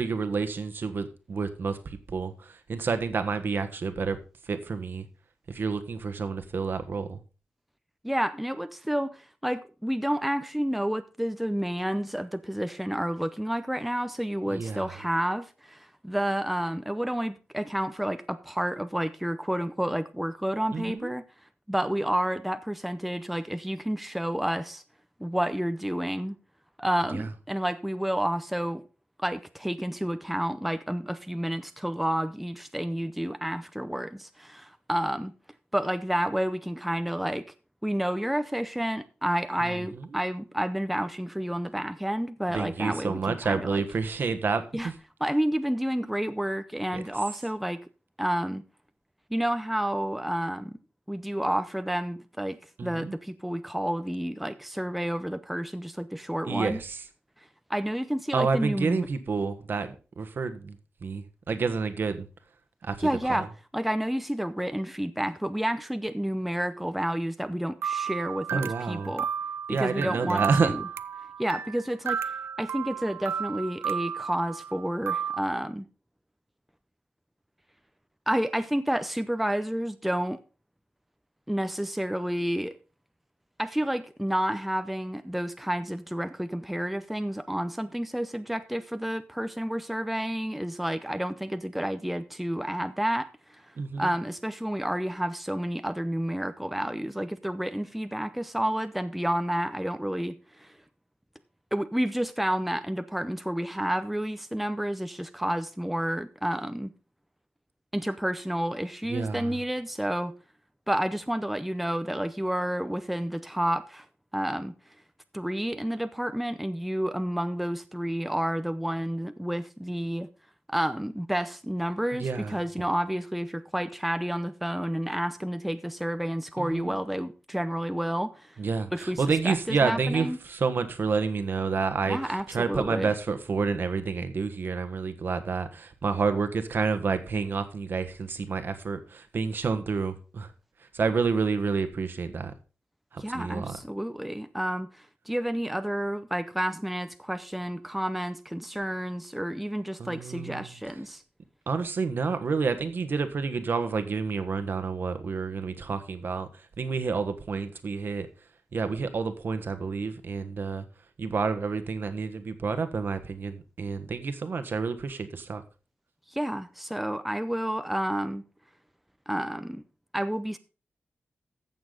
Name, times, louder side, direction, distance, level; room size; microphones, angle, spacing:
voice 1, 0.0-4.2 4.4-5.1 5.5-7.2 14.5-14.9 20.7-21.1 27.1-27.3 39.6-40.2 42.5-44.9 46.9-47.0 52.8-53.1 56.5-57.0 58.3-62.3 62.8-63.5 68.5-69.2 69.7-70.7 93.7-94.1 109.1-109.6 122.1-122.6 126.6-127.0 128.6-140.5 140.8-142.5 143.1-143.8 150.0-150.8 151.7-158.3 158.7-160.8 161.2-165.6, right 4 dB, 60° right, 1.3 m, -29 dB
voice 2, 8.0-21.2 21.7-24.8 25.2-26.4 26.8-28.8 29.2-35.3 35.7-37.4 37.8-43.8 44.7-44.9 45.2-47.9 48.2-48.6 49.3-50.8 51.1-56.8 57.7-59.1 63.0-63.5 63.7-69.3 69.7-70.8 71.4-72.2 72.6-75.8 78.3-80.4 81.5-82.7 83.6-100.8 101.7-106.9 107.9-110.3 110.9-114.1 114.3-114.7 115.3-120.3 120.7-128.6 128.9-130.4 132.1-133.1 143.2-151.2 166.3-168.4 169.3-169.8 170.1-170.6, equal, ahead, 0.6 m, -30 dB
sound 1, 67.8-75.4, right 7 dB, 85° right, 0.4 m, -33 dB
14.5 x 6.9 x 3.9 m
wide cardioid pair, 110°, 4 cm